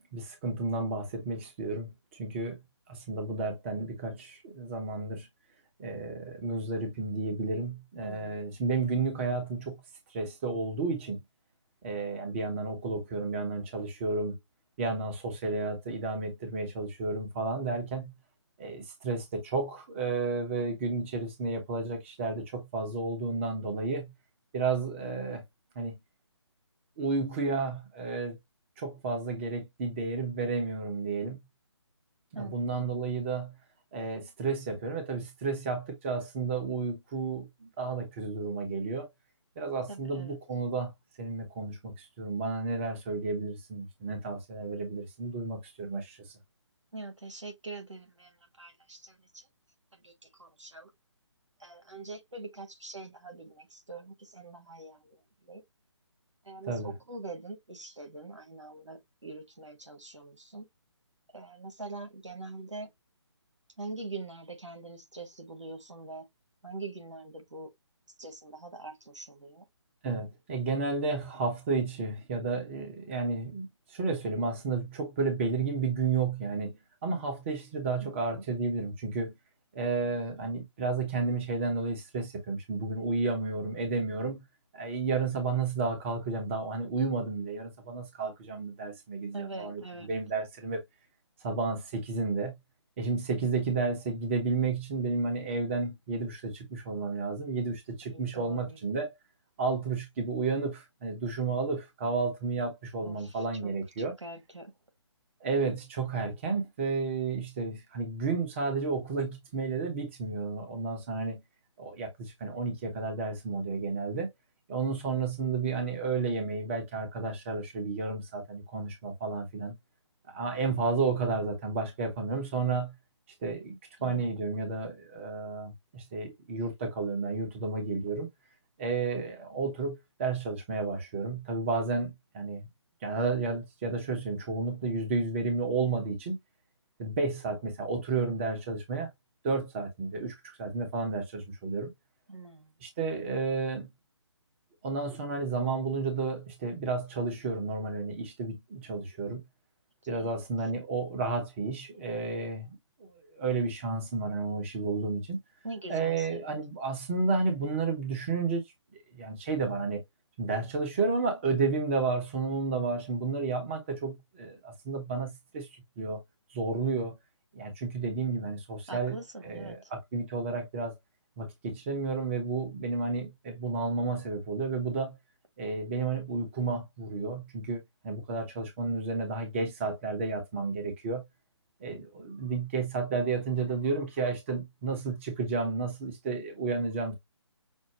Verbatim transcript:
Bir sıkıntımdan bahsetmek istiyorum. Çünkü aslında bu dertten birkaç zamandır, eee, muzdaripim diyebilirim. Eee, şimdi benim günlük hayatım çok stresli olduğu için, eee, yani bir yandan okul okuyorum, bir yandan çalışıyorum, bir yandan sosyal hayatı idame ettirmeye çalışıyorum falan derken, eee, stres de çok, eee, ve gün içerisinde yapılacak işler de çok fazla olduğundan dolayı biraz, eee, hani, uykuya, eee, çok fazla gerektiği değeri veremiyorum diyelim. Ya, Evet. bundan dolayı da, eee, stres yapıyorum ve tabii stres yaptıkça aslında uyku daha da kötü duruma geliyor. Biraz aslında bu Tabii. konuda seninle konuşmak istiyorum. Bana neler söyleyebilirsin, işte, ne tavsiyeler verebilirsin duymak istiyorum açıkçası. Ya, teşekkür ederim benimle paylaştığın için. Tabii ki konuşalım. Eee, öncelikle birkaç bir şey daha bilmek istiyorum ki seni daha iyi anlayabileyim. Eee, mesela Tabii. okul dedin, iş dedin, aynı anda yürütmeye çalışıyormuşsun. Eee, mesela genelde hangi günlerde kendini stresli buluyorsun ve hangi günlerde bu stresin daha da artmış oluyor? Evet. E, genelde hafta içi ya da, eee, yani, şöyle söyleyeyim, aslında çok böyle belirgin bir gün yok yani ama hafta içleri daha çok artıyor diyebilirim. Çünkü, eee, hani, biraz da kendimi şeyden dolayı stres yapıyorum. Şimdi bugün uyuyamıyorum, edemiyorum. Eee, yarın sabah nasıl daha kalkacağım, daha, hani, uyumadım bile, yarın sabah nasıl kalkacağım da dersime gideceğim Evet, falan diye. Çünkü evet. benim derslerim hep sabahın sekizinde. E, şimdi sekizdeki derse gidebilmek için benim, hani, evden yedi buçukta çıkmış olmam lazım. yedi buçukta çıkmış olmak Doğru. için de altı buçuk gibi uyanıp, hani, duşumu alıp kahvaltımı yapmış olmam Of, falan çok gerekiyor. çok erken. Evet, çok erken ve, işte, hani, gün sadece okula gitmeyle de bitmiyor. Ondan sonra, hani, o yaklaşık, hani, on ikiye kadar dersim oluyor genelde. E, onun sonrasında bir, hani, öğle yemeği, belki arkadaşlarla şöyle bir yarım saat, hani, konuşma falan filan. A en fazla o kadar zaten, başka yapamıyorum. Sonra, işte, kütüphaneye gidiyorum ya da, eee, işte, yurtta kalıyorum ben, yurt odama geliyorum. Eee, oturup ders çalışmaya başlıyorum. Tabii bazen, yani, ya ya ya da şöyle söyleyeyim, çoğunlukla yüzde yüz verimli olmadığı için beş saat mesela oturuyorum ders çalışmaya, dört saatinde, üç buçuk saatinde falan ders çalışmış oluyorum. Hımm. İşte, eee, ondan sonra, hani, zaman bulunca da, işte, biraz çalışıyorum. Normal, hani, işte bir çalışıyorum. Biraz aslında, hani, o rahat bir iş. Eee, öyle bir şansım var, hani, o işi bulduğum için. Ne güzel, Eee, hani, sevindim. aslında, hani, bunları düşününce ç yani, şey de var, hani, şimdi ders çalışıyorum ama ödevim de var, sunumum da var. Şimdi bunları yapmak da çok, eee, aslında bana stres yüklüyor, zorluyor. Yani, çünkü dediğim gibi, hani, sosyal, Haklısın, eee, evet. aktivite olarak biraz vakit geçiremiyorum ve bu benim, hani, eee, bunalmama sebep oluyor ve bu da, eee, benim, hani, uykuma vuruyor. Çünkü, hani, bu kadar çalışmanın üzerine daha geç saatlerde yatmam gerekiyor. Eee, geç saatlerde yatınca da diyorum ki ya, işte, nasıl çıkacağım, nasıl, işte, uyanacağım?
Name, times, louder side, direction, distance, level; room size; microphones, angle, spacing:
voice 1, 0.1-2.6 2.9-5.3 5.8-9.7 10.1-11.2 11.8-14.4 14.8-18.1 18.6-24.1 24.5-25.4 25.7-26.0 27.0-28.4 28.8-31.4 32.3-33.5 33.9-39.1 39.6-40.9 41.2-46.2 56.7-56.9 70.0-76.7 77.0-79.3 79.7-84.4 84.7-90.8 91.4-92.5 93.0-99.1 99.6-104.1 105.4-111.4 111.8-114.3 114.7-119.7 120.3-122.9 123.4-128.3 128.8-132.7 133.0-136.4 137.0-139.1 139.4-141.9 142.8-143.9 144.8-149.4 150.1-155.4 155.9-158.6 159.1-160.0 160.4-165.7 166.0-166.2 166.5-167.2 167.5-169.1 169.4-171.0 171.4-175.2 175.6-181.2 181.8-187.1, right 4 dB, 25° right, 1.1 m, -32 dB
voice 2, 8.0-8.4 32.3-32.5 39.9-40.4 46.9-49.5 49.9-50.9 51.6-55.6 56.4-60.7 61.3-62.9 63.8-66.2 66.6-67.7 68.2-69.6 78.0-78.4 89.3-90.2 98.0-98.8 103.0-103.7 104.2-104.7 124.0-124.6 142.3-142.7 150.0-150.3 155.6-156.6 168.9-169.9, right 3 dB, 85° right, 1.7 m, -43 dB
6.3 x 2.2 x 3.0 m
figure-of-eight pair, 145°, 15 cm